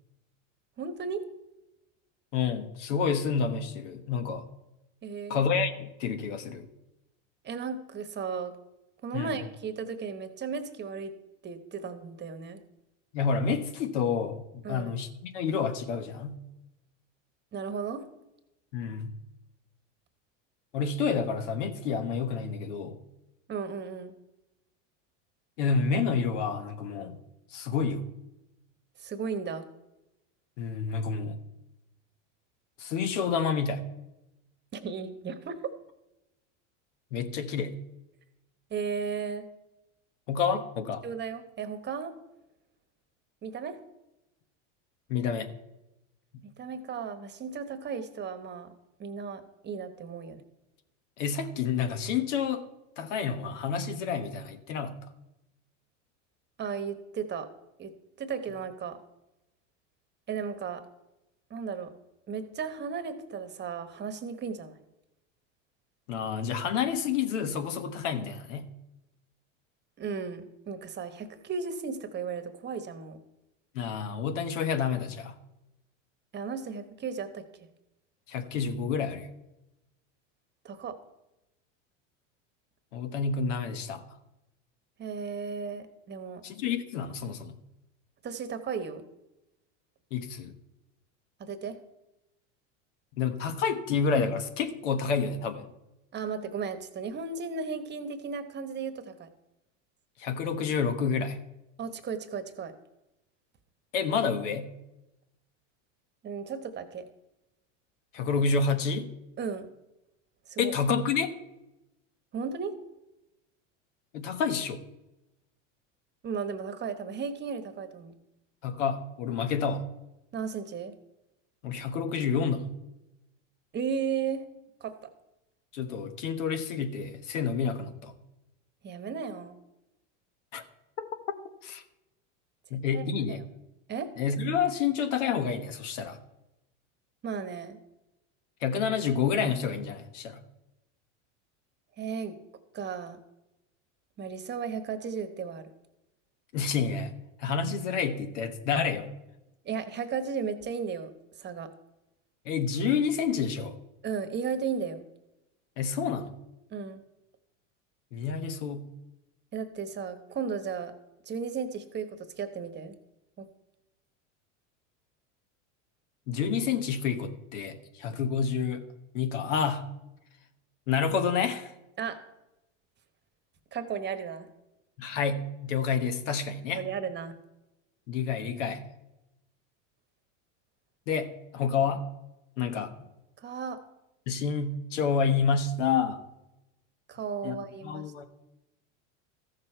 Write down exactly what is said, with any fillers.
本当に？うん。すごい澄んだ目してる。なんか、え輝ー、いてる気がする。え、なんかさ、この前うん。聞いた時にめっちゃ目つき悪いって言ってたんだよね。いや、ほら、目つきと、あの、うん。瞳の色は違うじゃん。なるほど。うん。俺一重だからさ、目つきあんま良くないんだけど、うんうんうん。いやでも目の色はなんかもう、すごいよ。すごいんだ。うん、なんかもう、水晶玉みたい。いや。めっちゃ綺麗。え他はー、貴重他。だよ。え、他見た目見た目。見た目か。まあ、身長高い人はまあ、みんないいなって思うよね。え、さっきなんか身長高いのは話しづらいみたいなの言ってなかった？あ、言ってた。言ってたけどなんか、え、でもか、なんだろう。めっちゃ離れてたらさ、話しにくいんじゃない？ああー、じゃあ離れすぎずそこそこ高いみたいなね。うん。なんかさ、ひゃくきゅうじゅっセンチとか言われると怖いじゃん、もああ、大谷翔平はダメだじゃあ。う。え、あの人ひゃくきゅうじゅうあったっけ？ひゃくきゅうじゅうごぐらいあるよ。高っ。大谷君ダメでした。えー、でも、身長いくつなのそもそも？私高いよ。いくつ？当てて。でも高いっていうぐらいだから結構高いよね、多分。あ、待って、ごめん。ちょっと日本人の平均的な感じで言うと高い。ひゃくろくじゅうろくぐらい。あ、近い近い近い。え、まだ上？ うん、ちょっとだけ。ひゃくろくじゅうはち？ うん。すえ、ごい。高くね？本当に？え高いっしょ。まあでも高い。多分平均より高いと思う。高。俺負けたわ。何センチ？俺ひゃくろくじゅうよんだもん。ええー、勝った。ちょっと筋トレしすぎて背伸びなくなった。やめなよ。絶え、対ダメだよ。いいね。え、え、それは身長高い方がいいね。そしたら。まあね。ひゃくななじゅうごぐらいの人がいいんじゃないそしたら。えー、か。まあ理想はひゃくはちじゅうではある。いや、話しづらいって言ったやつ誰よ。いや、ひゃくはちじゅうめっちゃいいんだよ、差が。え、じゅうにセンチでしょ？うん、意外といいんだよ。え、そうなの？うん。見上げそう。え、だってさ、今度じゃあ、じゅうにセンチ低い子と付き合ってみて。お、じゅうにセンチ低い子ってひゃくごじゅうにか。ああ、なるほどね。あ、過去にあるな。はい、了解です。確かに過去にあね。るな。理解理解。で、他はなんか、か、身長は言いました。顔は言いました。顔は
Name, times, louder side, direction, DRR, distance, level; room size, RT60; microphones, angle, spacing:
voice 1, 0.8-1.2 5.0-5.4 7.4-8.6 9.0-11.1 11.4-12.6 14.6-14.9 17.5-18.0 23.5-24.1 29.0-29.7 34.7-35.6 38.7-39.5 41.0-42.1 43.4-43.8 46.4-48.7 49.0-50.4 56.6-57.5 57.8-57.9 58.2-59.0 60.3-60.8 61.5-61.9 62.3-64.8 70.0-73.2 76.3-77.4 80.6-81.0 85.0-86.4 88.2-89.0 91.4-91.8 96.1-99.3 101.8-102.7 106.2-107.1 109.4-109.7 110.5-110.7 112.3-112.7 116.2-118.2 120.3-120.9 123.7-124.4 124.8-125.1 128.8-129.6 132.9-133.5 133.9-134.1 137.2-137.8 142.0-142.4 142.7-143.2 144.2-145.7 149.6-151.1 151.4-151.7 154.0-155.0 156.7-157.0 159.5-160.9 161.3-162.9 163.4-163.5 172.0-172.2 173.7-174.5 176.8-177.3 183.4-183.8 187.1-188.1, right 6 dB, 30° right, 9 dB, 1.1 m, -35 dB
voice 2, 2.3-4.4 5.3-6.7 9.1-9.4 13.1-16.4 18.7-19.1 20.7-23.0 25.6-27.2 27.5-28.1 30.6-31.4 32.8-33.8 37.1-37.7 40.3-41.0 45.1-45.5 51.2-52.6 53.0-55.0 66.1-68.7 73.7-75.3 78.3-79.3 82.9-84.0 86.4-87.6 90.1-90.5 93.2-95.7 100.2-101.4 103.9-104.7 108.1-109.1 110.6-111.3 114.1-114.8 118.6-119.8 121.6-122.7 125.7-128.1 130.5-130.6 131.0-131.1 131.6-131.8 132.7-133.4 134.2-136.2 138.6-140.4 146.5-147.1 147.4-149.1 152.4-153.7 155.8-156.4 158.1-158.9 166.3-168.8 169.1-169.9 170.9-171.7 175.0-176.8 178.1-178.8 181.1-182.0 182.6-182.9 184.3-186.2 187.4-187.6 187.8-188.3, left 6 dB, 80° left, 9 dB, 1.3 m, -29 dB
14.0 x 6.6 x 4.5 m, 0.93 s
supercardioid pair, 110°, 37 cm